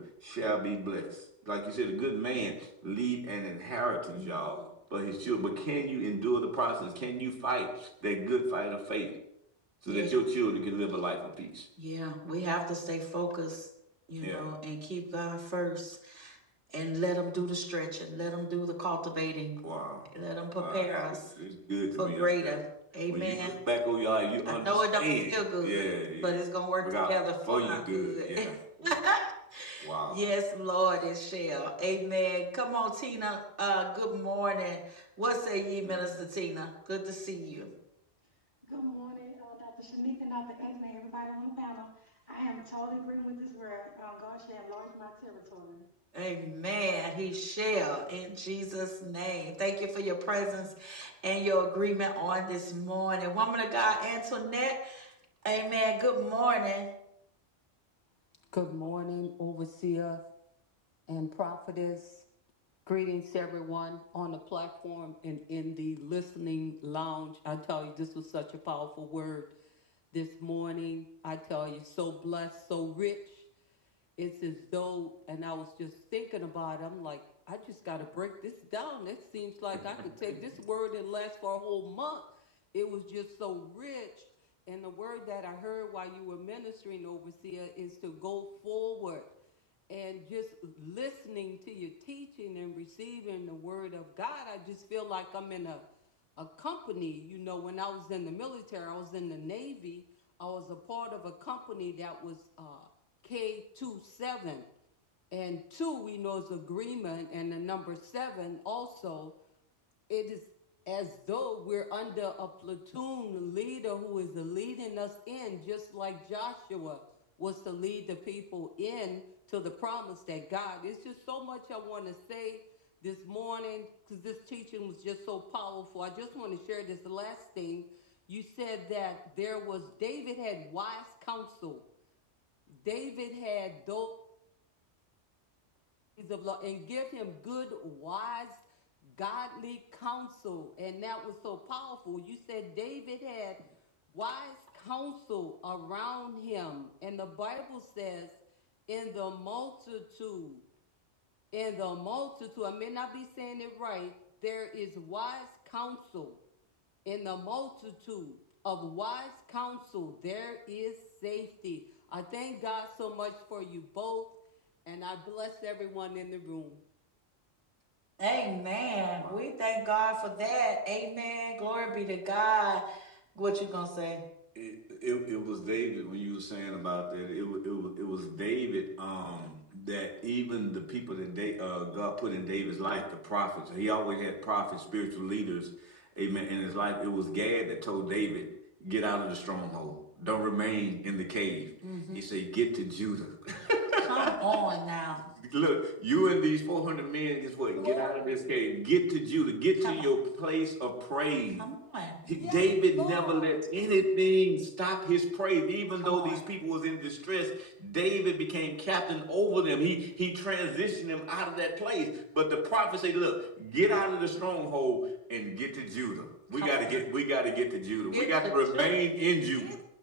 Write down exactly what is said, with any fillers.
shall be blessed. Like you said, a good man leave an inheritance, y'all, for his children. But can you endure the process? Can you fight that good fight of faith so that your children can live a life of peace? Yeah, we have to stay focused, you yeah. know, and keep God first. And let them do the stretching. Let them do the cultivating. Wow. Let them prepare wow. us it's good for greater. Amen. When you look back on y'all, you I understand. know it don't feel good, yeah, yeah. but it's going to work Without, together for you good. good. Yeah. Wow. Yes, Lord, it shall. Amen. Come on, Tina. Uh, good morning. What say ye, Minister Tina? Good to see you. Good morning, uh, Doctor Shanika, Doctor Anthony, everybody on the panel. I am totally agreeing with this word. Um, God shall enlarge my territory. Amen. He shall in Jesus' name. Thank you for your presence and your agreement on this morning. Woman of God, Antoinette. Amen. Good morning. Good morning, overseer and prophetess. Greetings, everyone on the platform and in the listening lounge. I tell you, this was such a powerful word this morning. I tell you, so blessed, so rich. It's as though, and I was just thinking about it, I'm like, I just got to break this down. It seems like I could take this word and last for a whole month. It was just so rich. And the word that I heard while you were ministering, overseer, is to go forward. And just listening to your teaching and receiving the word of God, I just feel like I'm in a, a company. You know, when I was in the military, I was in the Navy. I was a part of a company that was uh, K twenty-seven. And two, we know is agreement, and the number seven also, it is as though we're under a platoon leader who is leading us in, just like Joshua was to lead the people in to the promise that God. It's just so much I want to say this morning, because this teaching was just so powerful. I just want to share this last thing. You said that there was, David had wise counsel. David had those of law, and give him good, wise, godly counsel. And that was so powerful. You said David had wise counsel around him. And the Bible says, in the multitude, in the multitude, I may not be saying it right, there is wise counsel. In the multitude of wise counsel, there is safety. I thank God so much for you both, and I bless everyone in the room. Amen. We thank God for that. Amen. Glory be to God. What you gonna say? It, it, it was David, when you were saying about that, it, it, was, it was David um, that even the people that they, uh, God put in David's life, the prophets, he always had prophets, spiritual leaders, amen, in his life. It was Gad that told David, get out of the stronghold. Don't remain in the cave. Mm-hmm. He said, get to Judah. Come on now. Look, you and these four hundred men, guess what? Get out of this cave. Get to Judah. Get Come to on. your place of praise. Come on. He, yes, David Lord. never let anything stop his praise. Even Come though on. these people was in distress, David became captain over them. He, he transitioned them out of that place. But the prophet said, look, get out of the stronghold and get to Judah. We got to get we got to get to Judah. Get we got to remain Judah. in Judah.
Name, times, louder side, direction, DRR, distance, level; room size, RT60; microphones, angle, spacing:
voice 1, 0.0-4.6 4.9-9.1 9.8-13.7 14.1-16.4 16.7-22.6 22.9-37.7 46.1-55.1 55.4-56.9 168.2-174.2 174.6-188.5 188.8-219.8, right 2 dB, 70° right, 1 dB, 2.5 m, -31 dB
voice 2, 38.7-45.9, equal, 40° left, -2 dB, 5.9 m, -39 dB
voice 3, 58.5-60.2 61.1-62.2 62.9-69.9 70.1-73.5 74.2-77.2 77.5-84.3 84.7-89.2 89.9-95.8 96.4-100.0 100.4-102.9 103.2-104.6 105.3-109.3 110.1-110.4 110.9-117.0 117.4-119.2 119.5-122.6 123.0-131.8 132.7-134.1 136.2-138.6 139.0-143.6 144.1-148.3 148.9-150.6 151.5-154.1 154.4-156.4 157.1-158.4 158.6-164.3 164.9-166.8 197.7-198.5 202.2-203.6, left 6 dB, 65° left, 6 dB, 1.0 m, -38 dB
22.5 x 20.5 x 2.2 m, 0.77 s
omnidirectional pair, 1.2 m